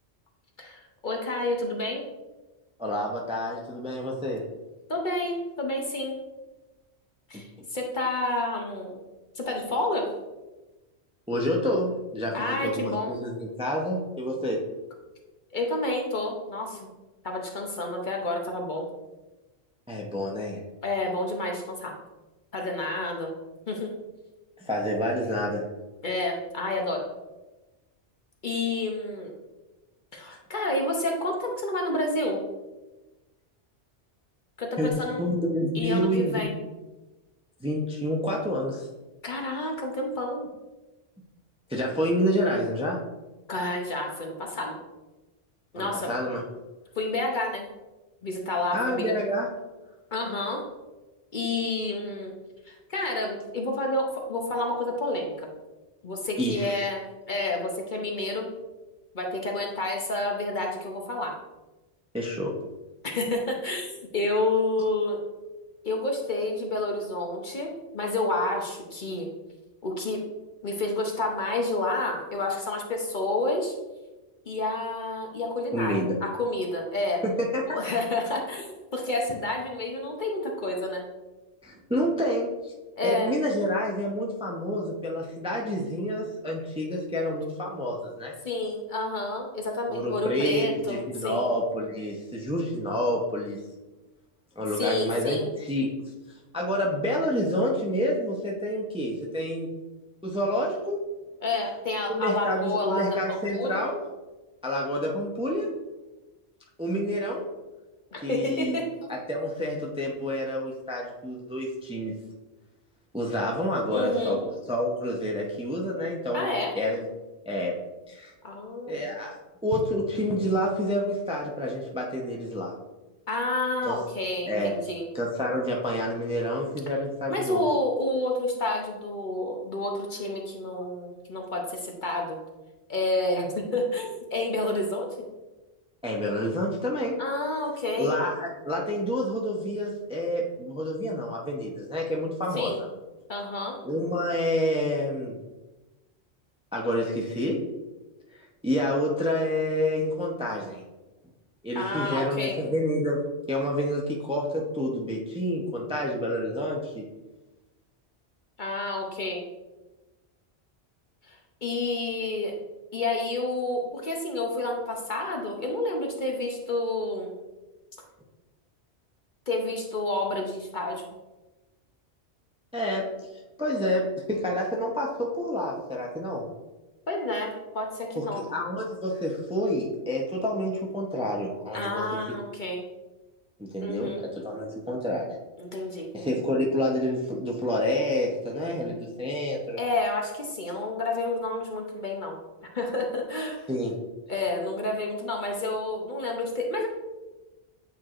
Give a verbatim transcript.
Oi, Caio, tudo bem? Olá, boa tarde, tudo bem e você? Tô bem, tô bem sim. Você tá, você tá de folga? Hoje eu tô. Já fiz aqui Ai, que algumas bom. coisas em casa. E você? Eu também tô. Nossa, tava descansando até agora, tava bom. É bom, né? É bom demais descansar. Fazer nada. Fazer vários nada. É, ai, adoro. E, hum, cara, e você, quanto tempo que você não vai no Brasil? Porque eu tô Eu fui em pensando em ir ano que vem. dois mil e vinte e um, quatro anos. Caraca, um tempão. Você já foi em Minas Gerais, não já? Cara, já, foi no passado. Ano passado, Nossa, mas... fui em B H, né? Visitar lá a Ah, família. B H. Aham. E, hum, cara, eu vou fazer, vou falar uma coisa polêmica. Você que Ixi. é, é, você que é mineiro vai ter que aguentar essa verdade que eu vou falar. Fechou. Eu, eu gostei de Belo Horizonte, mas eu acho que o que me fez gostar mais de lá, eu acho que são as pessoas e a, e a culinária, Comida. a comida. É. Porque a cidade mesmo não tem muita coisa, né? Não tem. É, É, Minas Gerais é muito famoso pelas cidadezinhas antigas que eram muito famosas, né? sim, aham, exatamente. Ouro Ouro Preto, Preto, sim. Divinópolis, Justinópolis. São lugares Sim, mais sim. antigos. Agora, Belo Horizonte mesmo, você tem o quê? Você tem o zoológico, É, tem a, o a mercado, lagoa o lá da mercado Pampulha. central, a Lagoa da Pampulha, o Mineirão, que até um certo tempo era o estádio que os dois times usavam, agora só, Uhum. só o Cruzeiro aqui usa, né? Ah, Então, é? era, é, é, Ah, o outro time de lá fizeram um estádio pra gente bater neles lá. ah, ok, Então, é, entendi. cansaram de apanhar no Mineirão e fizeram um estádio Mas o, novo. o outro estádio do, do outro time que não, que não pode ser citado é, é em Belo Horizonte? É, em Belo Horizonte também. Ah, ok. Lá, lá tem duas rodovias, é, rodovia não, avenidas, né? Que é muito famosa. Sim. Aham. Uma é. Agora eu esqueci. E a outra é em Contagem. Eles Ah, ok. fizeram essa avenida, que é uma avenida que corta tudo. Betim, Contagem, Belo Horizonte. Ah, ok. E, e aí o. Porque assim, eu fui lá no passado, eu não lembro de ter visto ter visto obra de estádio. É, pois é, se calhar você não passou por lá, será que não? Pois é, pode ser que Porque não. aonde você foi é totalmente o contrário, onde você Ah, ok. ficou, entendeu? É Uhum, totalmente o contrário. entendi. Você ficou ali pro lado ali do, do Floresta, né? Ali do centro. É, eu acho que sim. Eu não gravei os nomes muito bem, não. Sim. É, não gravei muito, não, mas eu não lembro de ter. Mas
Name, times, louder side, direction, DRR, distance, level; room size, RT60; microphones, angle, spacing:
voice 1, 0.6-2.1 4.9-6.2 7.3-9.0 9.4-10.1 12.3-13.2 15.5-16.9 17.2-18.9 20.8-21.9 22.5-23.3 23.7-23.9 26.0-27.0 28.4-29.3 30.1-32.4 34.6-35.2 35.7-36.6 39.2-40.5 43.5-44.8 45.7-46.1 46.9-47.7 48.2-49.1 50.1-50.6 51.3-52.3 52.7-55.5 56.0-58.5 59.1-61.4 63.0-65.2 65.8-69.3 69.8-70.2 70.6-73.7 74.5-77.2 77.7-81.0 83.0-83.3 88.4-91.4 94.8-95.5 101.4-103.8 108.1-108.9 113.9-114.4 116.3-116.7 118.4-119.0 123.3-125.0 127.3-132.4 132.9-135.3 137.2-138.2 142.6-142.8 143.3-143.8 151.7-152.6 158.6-159.4 161.3-162.5 162.9-167.3 169.5-171.1 177.1-178.5 181.7-182.8 183.8-184.2 185.6-186.1 189.8-192.4 192.7-193.7 194.3-196.9, left 2 dB, 50° left, 1 dB, 0.8 m, -29 dB
voice 2, 2.8-4.4 7.3-7.4 11.3-14.6 19.9-20.6 24.6-25.7 34.8-34.9 35.2-36.5 37.6-38.9 41.7-43.0 45.8-46.4 48.7-49.5 56.4-56.9 62.1-62.5 75.7-76.1 77.2-77.8 81.6-82.7 83.0-88.3 89.9-93.6 94.6-95.9 96.5-99.7 100.2-101.0 102.1-104.0 104.6-105.7 106.8-107.5 108.2-108.8 109.1-112.1 113.1-114.4 114.7-116.5 116.8-117.1 117.5-117.8 118.1-118.3 118.9-119.4 119.6-122.7 123.8-124.0 124.5-124.8 125.1-127.7 136.0-137.2 138.0-142.7 143.8-145.4 146.7-147.6 148.6-150.8 151.6-153.2 153.5-157.0 172.7-173.1 173.6-176.4 178.1-182.0 183.6-185.3 186.1-189.8 193.7-193.9, equal, 5° right, -1 dB, 0.6 m, -28 dB
8.4 x 4.6 x 2.5 m, 1.1 s
omnidirectional pair, 1.2 m